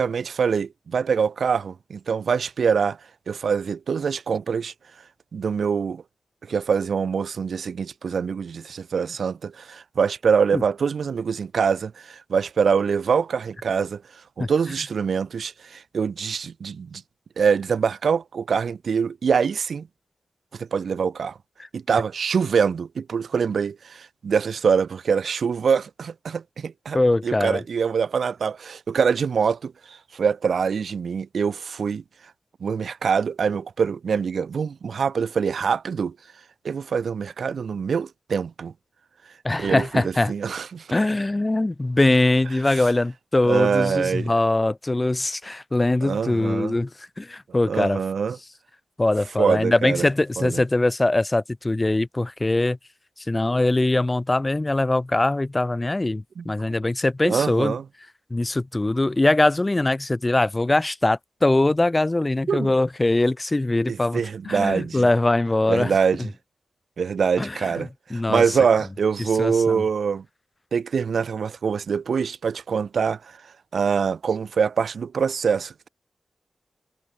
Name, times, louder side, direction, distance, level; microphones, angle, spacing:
voice 1, 0.0-3.0 3.3-4.7 5.3-6.0 6.5-14.0 14.4-17.0 17.4-19.9 20.5-21.4 21.7-27.0 27.2-32.0 32.6-36.2 36.6-38.7 39.6-40.9 42.7-42.8 43.4-44.3 46.0-46.8 47.6-48.4 49.4-50.1 50.4-50.6 56.4-56.5 57.2-57.8 62.5-62.7 63.9-65.1 65.7-66.3 67.0-70.2 70.7-73.4 73.7-75.9, right 6 dB, 70° right, 0.9 m, -24 dB
voice 2, 26.9-27.6 39.4-40.3 40.9-48.0 49.0-52.8 53.3-57.7 58.3-65.9 67.4-67.8 68.1-68.4 69.4-69.8, left 2 dB, 20° left, 1.2 m, -22 dB
wide cardioid pair, 155°, 0 cm